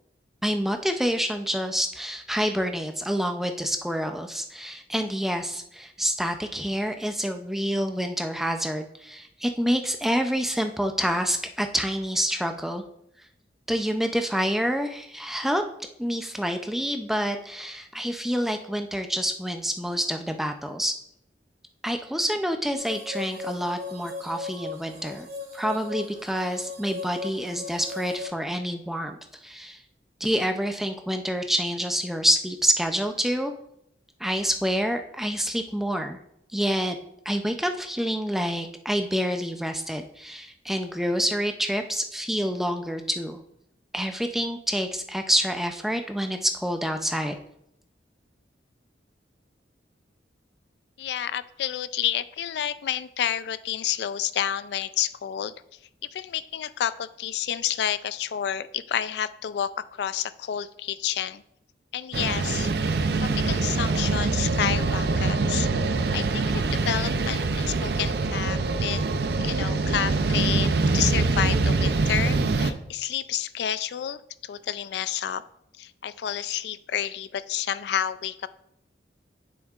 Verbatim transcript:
My motivation just hibernates along with the squirrels. And yes, static hair is a real winter hazard. It makes every simple task a tiny struggle. The humidifier helped me slightly, but I feel like winter just wins most of the battles. I also notice I drink a lot more coffee in winter, probably because my body is desperate for any warmth. Do you ever think winter changes your sleep schedule too? I swear I sleep more, yet I wake up feeling like I barely rested, and grocery trips feel longer too. Everything takes extra effort when it's cold outside. Yeah, absolutely. I feel like my entire routine slows down when it's cold. Even making a cup of tea seems like a chore if I have to walk across a cold kitchen. And yes, coffee consumption skyrockets. I think I've developed an unspoken pact with, you know, caffeine to survive the winter. Sleep schedule totally mess up. I fall asleep early but somehow wake up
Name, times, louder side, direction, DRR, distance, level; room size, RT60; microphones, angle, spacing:
voice 1, 0.4-12.8 13.7-15.6 16.0-20.9 21.8-25.3 25.5-29.8 30.2-33.5 34.2-36.2 36.5-37.0 37.3-43.4 43.9-47.4, equal, ahead, 5 dB, 0.4 m, -27 dB
sound 1, 22.7-28.3, left 3 dB, 40° right, 1.9 m, -37 dB
voice 2, 51.0-55.5 56.1-61.4 61.9-63.0 63.2-65.7 66.1-69.0 69.4-75.4 75.8-78.5, left 10 dB, 70° left, 15 dB, 0.3 m, -30 dB
sound 2, 62.1-72.7, right 3 dB, 65° right, 0.5 m, -24 dB
9.1 x 7.1 x 2.4 m, 0.76 s
head